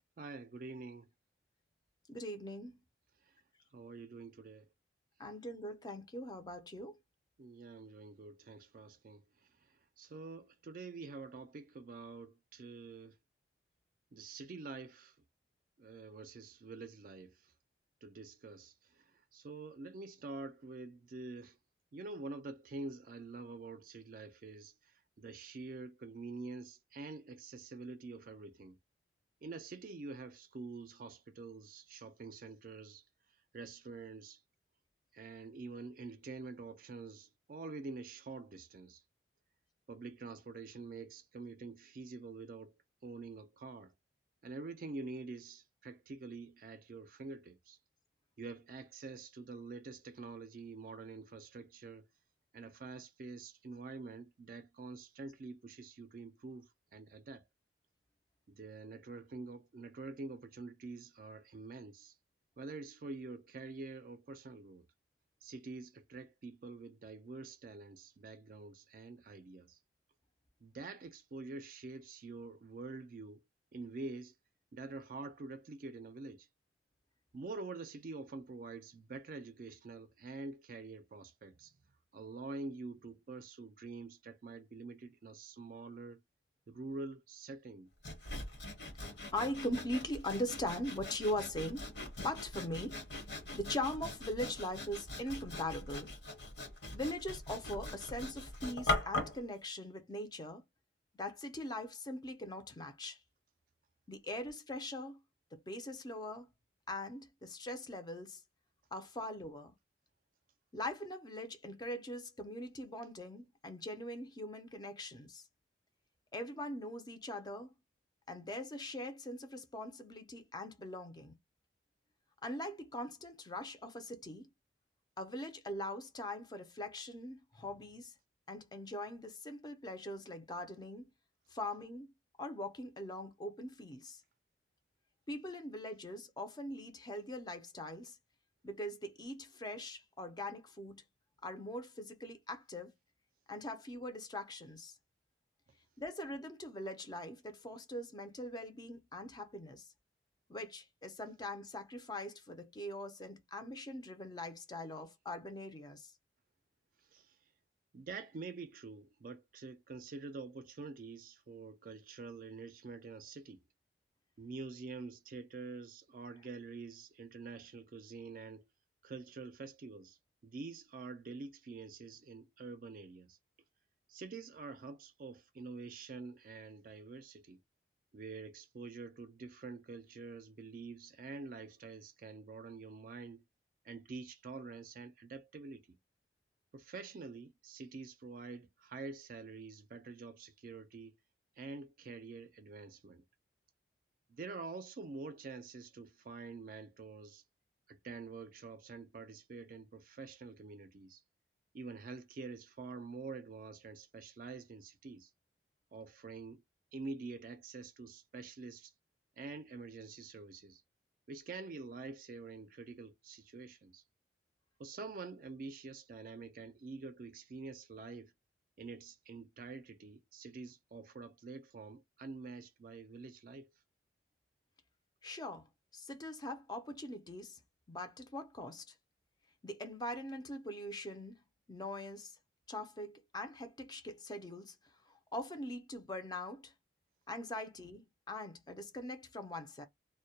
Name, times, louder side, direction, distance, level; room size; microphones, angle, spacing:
voice 1, 0.2-1.1 3.7-4.7 7.4-9.2 10.0-13.1 14.1-15.1 15.8-17.5 18.0-18.7 19.3-21.6 21.9-24.7 25.2-28.8 29.4-33.0 33.5-34.4 35.1-39.0 39.9-42.7 43.0-43.9 44.4-47.8 48.4-52.1 52.5-57.4 58.5-62.1 62.6-64.9 65.4-69.8 70.6-73.4 73.7-74.3 74.7-76.5 77.3-81.7 82.1-86.2 86.7-87.9 157.1-157.3 157.9-163.6 164.4-168.6 169.0-170.2 170.4-173.4 174.1-177.6 178.1-183.4 183.8-186.0 186.7-191.2 191.6-193.2 194.3-197.4 197.9-201.2 201.7-205.3 205.9-206.6 206.9-208.9 209.4-210.8 211.3-214.0 214.8-218.3 218.8-223.7, right 3 dB, 50° right, 0.4 m, -47 dB
voice 2, 2.1-2.8 5.2-7.0 89.3-91.9 92.2-93.0 93.5-96.1 96.9-100.6 101.2-103.2 104.1-105.2 105.5-106.5 106.9-108.4 108.9-109.7 110.7-115.4 116.3-117.7 118.3-121.3 122.4-124.5 125.2-128.1 128.5-131.1 131.5-132.1 132.4-134.2 135.3-138.2 138.6-141.0 141.4-142.9 143.5-145.0 146.0-149.9 150.5-156.1 225.2-225.7 225.9-227.6 227.9-228.9 229.6-231.4 231.7-232.4 232.7-234.8 235.1-236.7 237.3-239.9, left 1 dB, 25° left, 0.4 m, -42 dB
Sawing, 88.0-99.4, left 2 dB, 70° left, 1.1 m, -41 dB
2.1 x 2.1 x 2.7 m
head